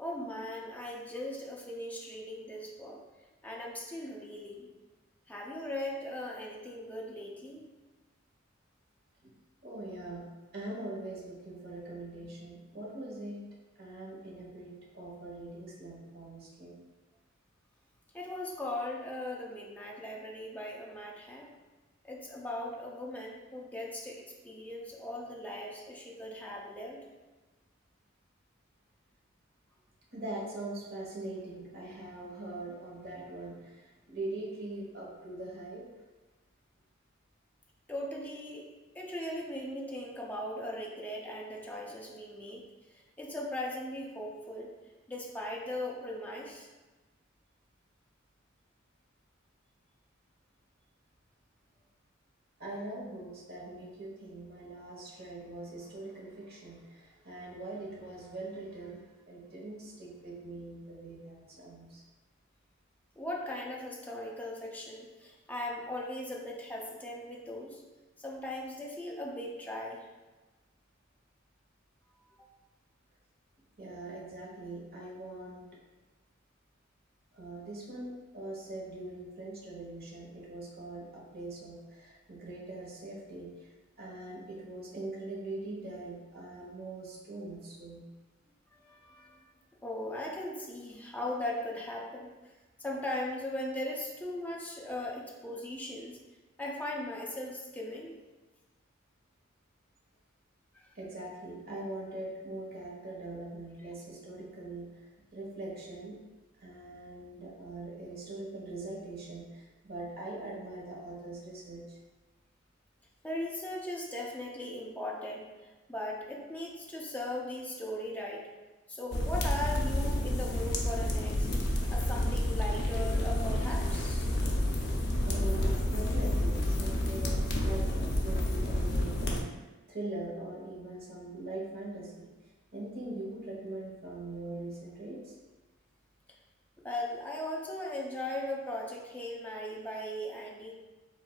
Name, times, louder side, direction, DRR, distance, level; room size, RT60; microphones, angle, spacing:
voice 1, 0.0-3.0 3.4-4.7 5.3-7.7 18.1-21.5 22.0-27.0 37.9-38.7 38.9-42.6 43.2-44.7 45.1-46.7 63.2-67.8 68.2-70.0 88.7-89.4 89.8-92.3 92.8-96.2 96.6-98.1 100.7-100.9 113.2-115.5 115.9-118.5 118.9-121.5 121.9-124.3 136.8-140.7, left 1 dB, 10° left, -3 dB, 0.6 m, -38 dB
voice 2, 9.6-13.4 13.8-16.7 30.1-35.8 52.6-59.0 59.3-62.0 73.8-75.6 77.3-83.5 84.0-88.0 100.9-105.0 105.3-106.2 106.6-112.0 125.2-129.6 129.9-132.3 132.7-135.3, right 2 dB, 50° right, -4 dB, 1.3 m, -42 dB
sound 1, 119.1-129.4, left 1 dB, 55° left, 0.7 m, -29 dB
7.3 x 2.7 x 2.4 m, 1.2 s
head